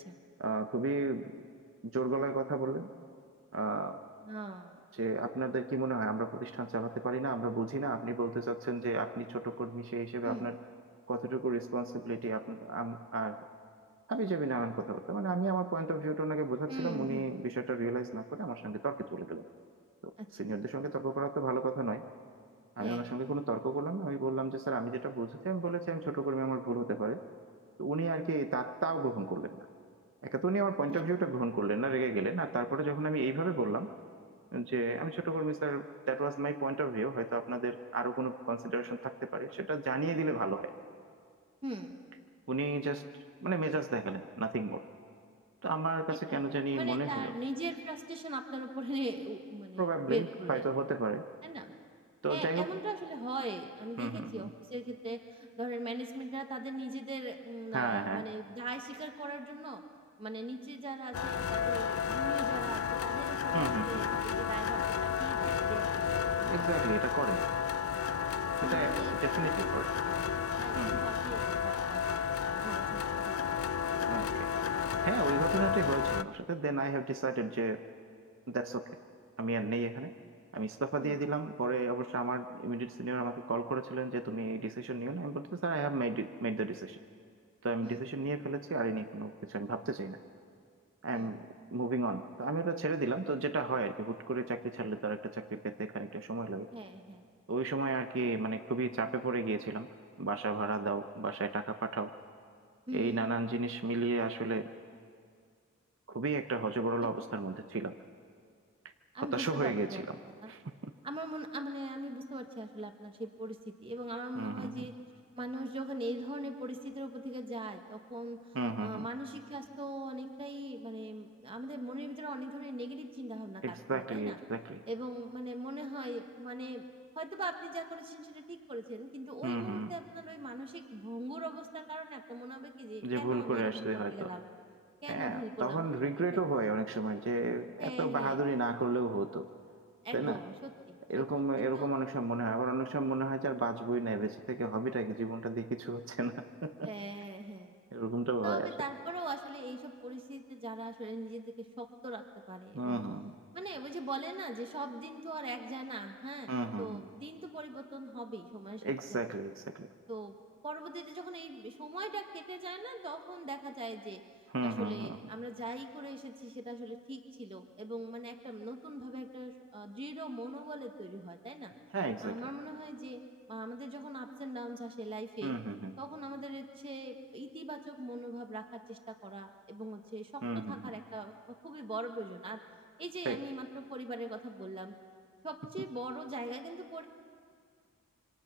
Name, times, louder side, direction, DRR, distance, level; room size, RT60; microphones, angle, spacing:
voice 1, 0.4-1.4 1.9-2.9 3.5-4.0 5.0-10.5 11.1-13.4 14.1-19.4 20.0-20.1 20.4-22.0 22.8-27.2 27.8-29.6 30.2-33.9 34.5-40.7 42.5-43.0 43.4-44.8 45.6-47.3 49.8-51.2 52.2-52.7 54.0-54.5 57.7-58.2 63.5-64.0 66.4-67.4 68.6-69.9 70.7-71.0 74.0-74.5 75.0-77.8 78.5-78.8 79.4-80.1 80.5-87.0 87.6-90.2 91.0-91.4 91.7-96.7 97.5-99.9 100.2-102.1 102.9-104.6 106.1-107.9 109.2-110.0 110.5-110.9 114.4-114.9 118.5-119.1 123.6-124.8 129.4-129.9 133.0-134.3 135.1-139.5 140.1-140.4 141.1-146.4 146.6-146.9 147.9-148.7 152.7-153.3 156.5-157.0 158.8-159.9 164.5-165.2 171.9-172.4 175.4-175.9 180.4-180.9 183.3-183.4, right 3 dB, 65° right, 8 dB, 0.7 m, -33 dB
voice 2, 4.2-4.8 10.2-10.5 16.7-17.3 20.2-20.5 22.8-23.1 30.9-31.1 41.6-42.0 46.1-46.4 46.7-50.7 51.4-51.7 52.3-59.8 60.2-66.6 68.6-69.7 70.6-72.2 72.6-73.4 81.0-81.2 87.8-88.0 91.1-91.4 96.7-97.3 102.9-103.3 107.0-107.1 109.1-110.0 110.4-110.5 111.0-114.9 115.4-124.4 124.9-126.8 127.1-134.5 135.0-136.4 137.8-138.4 140.0-141.2 141.6-141.9 146.8-147.7 148.4-152.2 152.5-153.0 153.5-156.5 156.8-159.2 160.1-164.2 164.6-171.7 172.2-173.2 173.5-175.5 176.0-182.6 183.0-184.9 185.4-187.1, right 1 dB, 25° right, 5 dB, 1.4 m, -41 dB
sound 1, 61.1-76.2, left 7 dB, 90° left, 0.5 m, -32 dB
26.5 x 25.5 x 6.0 m, 2.1 s
head